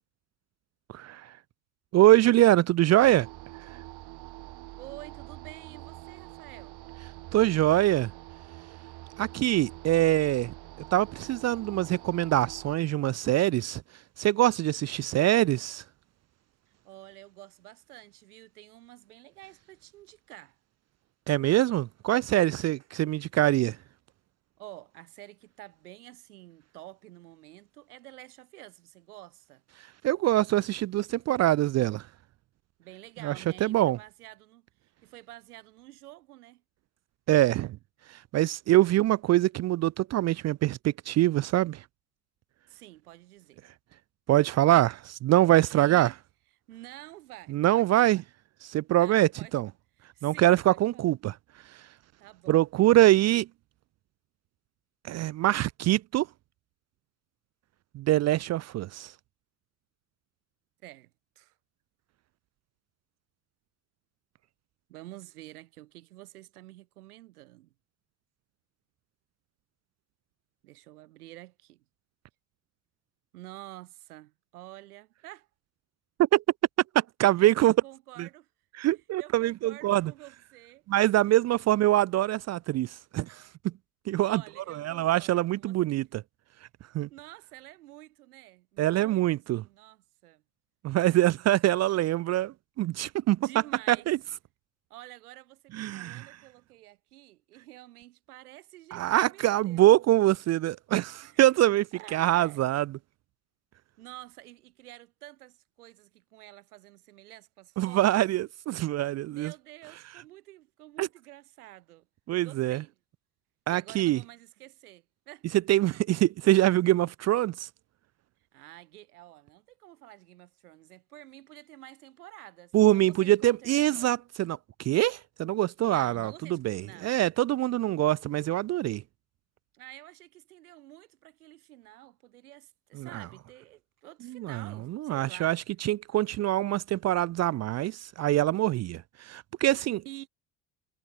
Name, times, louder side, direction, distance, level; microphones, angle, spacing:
voice 1, 0.9-1.3 1.9-3.3 7.3-8.1 9.2-10.5 10.9-13.8 14.2-15.8 21.3-23.8 30.0-32.1 33.2-33.3 33.6-34.0 37.3-37.8 38.1-41.8 44.3-46.1 47.5-48.2 48.6-49.7 50.2-51.3 52.5-53.5 55.1-56.3 57.9-59.1 76.2-76.4 76.9-77.8 78.2-78.3 78.8-80.1 80.9-83.4 83.6-83.7 84.1-84.4 84.7-86.2 86.9-87.1 88.8-89.6 90.8-93.5 93.9-94.2 95.7-96.3 98.9-102.9 107.8-109.5 111.0-111.1 112.3-112.8 113.7-114.2 115.7-117.7 122.7-129.0 133.0-133.2 134.4-134.6 134.9-140.0, right 15 dB, 40° right, 0.4 m, -24 dB
sound 1, 3.0-12.8, right 22 dB, 60° right, 1.5 m, -46 dB
voice 2, 4.8-6.8 16.8-20.6 24.6-29.6 32.8-34.7 35.0-36.6 42.7-43.6 45.7-46.2 46.7-48.2 48.9-51.1 52.2-52.6 60.8-61.1 61.4-61.6 64.9-67.7 70.6-71.8 73.3-75.5 77.6-78.5 79.2-80.8 84.3-86.0 87.1-90.4 93.4-94.1 94.9-99.8 101.2-101.4 101.9-102.6 104.0-108.3 109.3-112.1 112.4-112.9 113.7-115.5 118.5-124.1 125.8-127.2 129.7-135.6 140.0-140.3, right 17 dB, 85° right, 2.4 m, -49 dB
hypercardioid pair, 65°, 44 cm